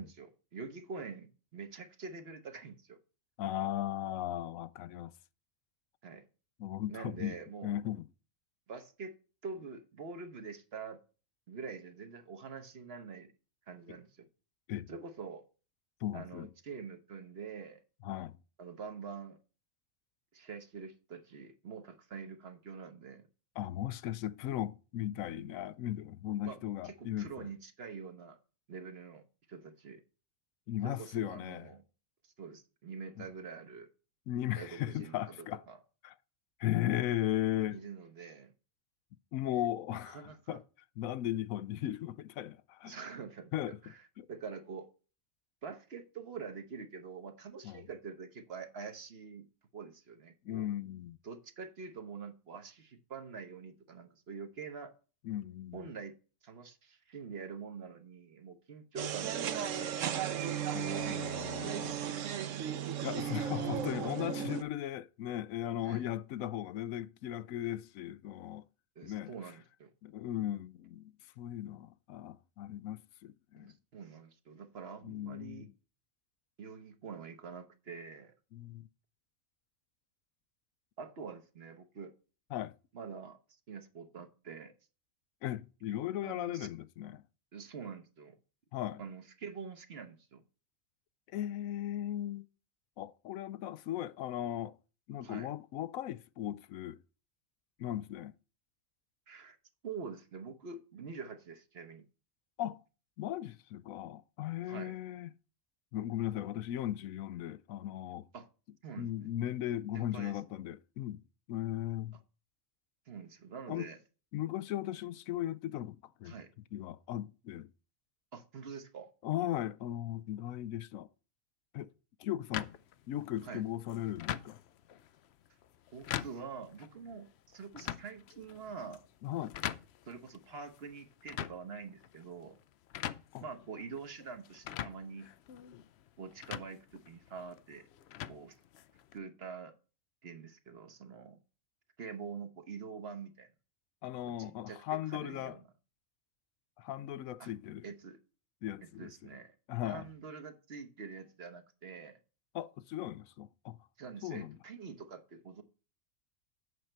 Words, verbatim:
ですよ。代々木公園、めちゃくちゃレベル高いんですよ。ああ、わかります。はい。本当に。なんで、もう、バスケット部、ボール部でしたぐらいじゃ全然お話にならない感じなんですよ。それこそ、あのチーム組んで、はい、あのバンバン試合してる人たちもたくさんいる環境なんで。あ、もしかしてプロみたいな、そんな人がいるんですか？結構プロに近いようなレベルの人たちいますよね。そうです。にメーターぐらいあるにメーターとかへえいるので、もうなんで日本にいるのみたいな。だからこうバスケットボールはできるけど、まあ、楽しいかって言われたら結構怪しいところですよね。うん、どっちかっていうともうなんかこう足引っ張んないようにとか、なんかそういう余計な、うん、本来楽しんでやるもんなのにもう緊張感本当に同じレベルでね、あのやってた方が全然気楽ですし、そのね、そうなんですよ。うん、そういうのは あ, ありますよね。そうなんですよ。だからあんまり代々木公園は行かなくて、うん、あとはですね、僕、はい、まだ好きなスポーツあって、え、いろいろやられるんですね。そうなんですよ。はい。あのスケボーも好きなんですよ。えー、あ、これはまたすごい、あの、なんか、はい、わ若いスポーツなんですね。そうですね。僕、にじゅうはちです、ちなみに。あ、マジっすか。へえ、はい。ごめんなさい、私よんじゅうよんで、あの、あ、そうなんですね。年齢ご存知なかったんで。うん。えー、あ、そうなんですよ。なので、昔私もスケボーやってた時があって。はい、あ、本当ですか？はい、あの、意外でした。え、清子さん、よくスケボーされるんですか？はい、僕は、僕も、それこそ最近は、はい、それこそパークに行ってとかはないんですけど、まあ、こう移動手段としてたまに、こう近場行くときにさーって、こう、スクーターって言うんですけど、その、スケボーのこう移動版みたいな。あの、ハンドルが、ハンドルがついてるやつですね。ハンドルがついてるやつではなくて、あ、違うんですか？あ、違うんですね。ペニーとかってご存知？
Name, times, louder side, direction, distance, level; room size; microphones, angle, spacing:
voice 1, 0.0-3.0 6.0-6.3 6.9-7.7 8.7-9.1 9.4-11.0 11.5-13.3 13.7-14.3 14.9-15.4 16.1-17.8 18.6-19.4 20.3-23.3 25.1-25.4 26.4-26.6 26.8-28.4 28.7-29.2 29.5-30.0 30.8-31.8 32.2-33.9 34.5-35.8 37.7-38.5 40.1-40.6 42.8-44.0 44.3-44.9 45.6-49.5 49.7-50.7 51.2-54.9 55.7-56.1 56.4-60.1 65.8-66.1 69.0-69.9 73.6-75.7 76.6-78.3 81.0-82.1 82.9-83.4 83.7-84.7 86.2-86.7 87.5-88.4 89.0-90.4 95.2-95.5 99.3-99.6 99.8-102.1 104.7-104.9 108.3-108.5 108.8-109.1 109.9-110.4 113.1-114.0 116.2-116.5 118.3-119.1 123.4-123.7 125.9-129.0 130.1-132.6 133.4-135.3 136.2-137.8 138.3-138.6 139.1-139.7 140.2-141.4 142.0-143.5 144.2-145.6 147.4-147.5 147.8-148.2 149.0-149.5 149.8-152.2 154.0-155.6, right 5 dB, 50° right, 1.2 m, -46 dB
voice 2, 3.4-5.1 6.6-7.4 7.6-8.1 13.9-14.0 14.7-14.9 16.0-16.5 18.0-18.4 23.6-27.5 30.7-31.7 34.3-35.6 36.0-36.1 36.6-37.8 39.3-40.6 41.0-43.0 43.5-43.8 44.2-44.3 47.6-47.8 50.4-51.2 55.2-55.9 60.7-62.0 63.0-68.6 69.0-69.3 70.0-73.7 75.0-75.7 78.5-78.9 82.5-82.8 85.4-87.2 88.7-89.0 91.3-92.5 93.0-94.8 95.1-97.0 97.8-98.3 102.6-102.8 103.2-105.3 105.9-108.3 109.0-111.2 111.5-112.2 113.7-113.9 114.3-116.3 116.7-117.7 119.2-121.1 121.7-121.9 122.2-122.7 123.1-124.6 129.2-129.6 133.3-133.4 144.0-145.6 146.8-147.9 148.6-149.3 149.7-150.1 152.5-153.8 154.2-154.6, left 13 dB, 90° left, 1.0 m, -37 dB
sound 1, 59.0-64.6, right 9 dB, 75° right, 1.1 m, -35 dB
sound 2, 122.5-139.2, left 11 dB, 65° left, 0.7 m, -44 dB
8.2 x 6.4 x 4.4 m
omnidirectional pair, 1.4 m